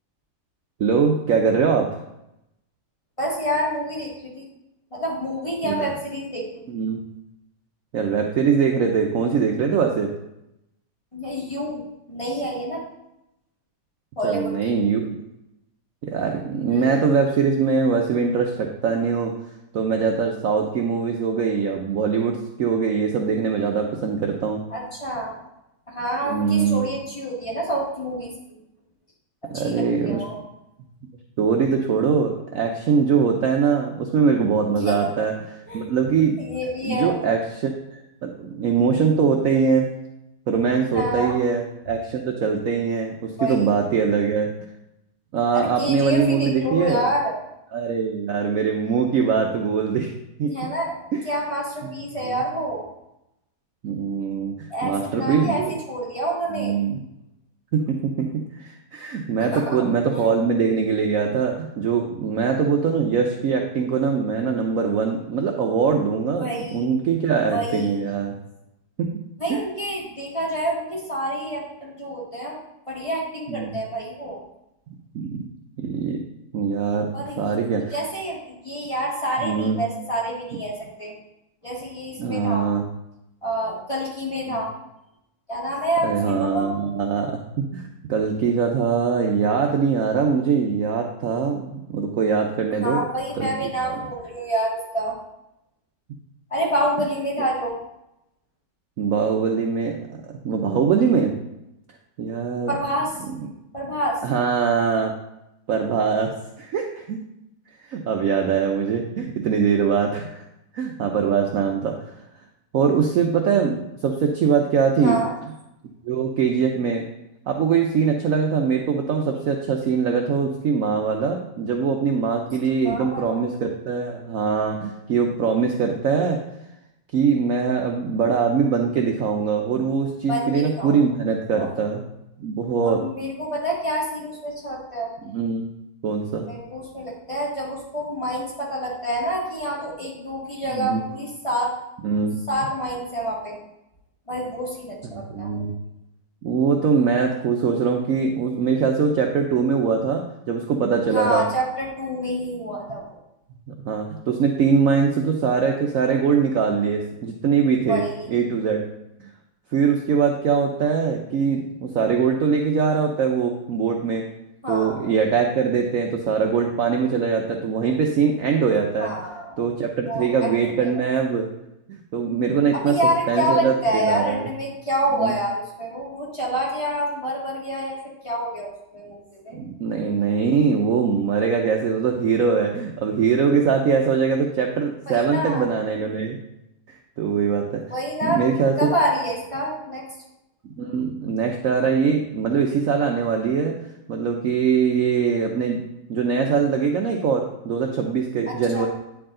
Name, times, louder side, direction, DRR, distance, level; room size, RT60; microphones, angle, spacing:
voice 1, 0.8-1.9 5.6-5.9 6.7-7.0 7.9-10.1 14.2-15.2 16.0-19.3 19.7-24.6 26.2-26.8 29.5-30.2 31.4-35.3 35.7-36.4 36.8-37.7 38.2-39.9 40.5-44.5 45.3-47.0 47.7-50.1 50.4-50.5 51.1-51.2 51.8-51.9 52.2-52.4 53.8-55.7 56.5-57.0 57.7-58.3 58.6-68.4 69.5-69.6 73.5-73.8 75.1-75.4 75.8-76.2 76.5-77.1 77.4-78.0 79.4-79.8 82.2-82.9 84.5-84.6 86.0-87.8 88.1-93.0 93.4-94.0 99.0-101.3 102.2-102.7 103.4-103.5 104.2-105.1 105.7-106.3 106.6-107.2 107.9-110.4 110.7-111.9 112.7-115.2 116.0-117.0 117.5-126.4 127.1-132.0 132.4-133.0 135.2-135.7 136.0-136.5 140.7-141.0 142.0-142.4 145.1-145.7 146.4-151.4 153.9-158.8 159.7-164.2 164.7-169.1 169.6-171.5 171.9-173.0 173.3-174.4 175.1-175.4 179.5-186.4 187.2-187.8 188.2-188.9 190.8-193.7 194.1-195.8 196.1-198.9, right 6 dB, 65° right, 2 dB, 0.8 m, -22 dB
voice 2, 3.2-4.5 4.9-6.6 11.1-11.8 12.1-12.8 14.2-14.7 16.7-17.0 24.7-25.4 25.9-28.6 29.5-30.4 34.9-35.0 35.7-35.8 36.4-37.2 40.9-41.3 43.4-43.6 45.5-47.4 50.5-51.0 51.2-52.8 54.7-56.8 59.5-59.8 60.1-60.3 66.4-66.9 67.5-67.9 69.4-72.6 72.9-74.4 77.1-77.4 77.9-81.1 81.6-82.7 83.4-84.7 85.5-86.7 92.8-95.1 96.5-97.8 102.7-103.1 103.7-104.2 115.0-115.3 122.7-123.4 130.3-130.9 131.5-131.7 132.8-135.1 136.4-141.7 142.5-143.6 144.3-145.6 151.1-153.2 157.9-158.3 164.6-165.1 169.0-169.6 170.1-170.9 172.7-178.0 178.2-179.6 185.1-185.6 187.9-188.4 188.8-190.0 198.5-198.9, right 1 dB, 20° left, -5 dB, 1.6 m, -27 dB
9.1 x 4.7 x 3.7 m, 0.86 s
omnidirectional pair, 1.9 m